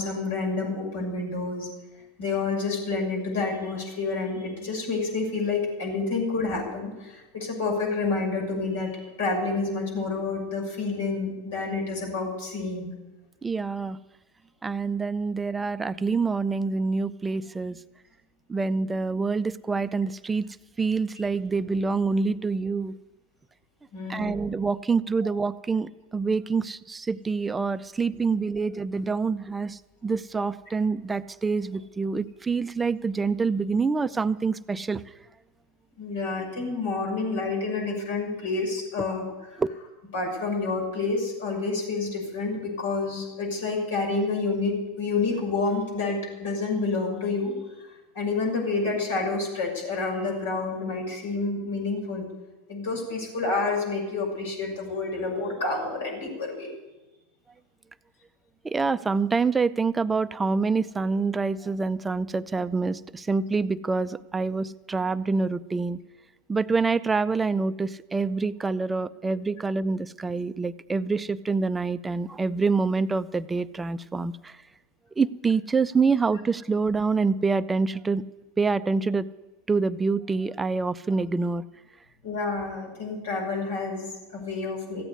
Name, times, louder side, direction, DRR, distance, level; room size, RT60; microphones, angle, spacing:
voice 1, 0.0-1.7 2.2-12.9 23.9-24.4 36.0-39.2 39.5-39.6 40.1-47.5 47.8-52.2 52.7-56.7 82.2-85.0, left 3 dB, 75° left, 0 dB, 6.4 m, -29 dB
voice 2, 13.4-14.0 14.6-17.8 18.5-20.5 20.8-23.0 24.1-35.0 39.6-39.7 58.6-66.0 66.5-74.6 75.2-78.2 78.6-79.3 79.7-81.6, right 4 dB, 15° right, 14 dB, 0.6 m, -26 dB
14.5 x 9.0 x 9.6 m, 1.1 s
hypercardioid pair, 90°, 0 cm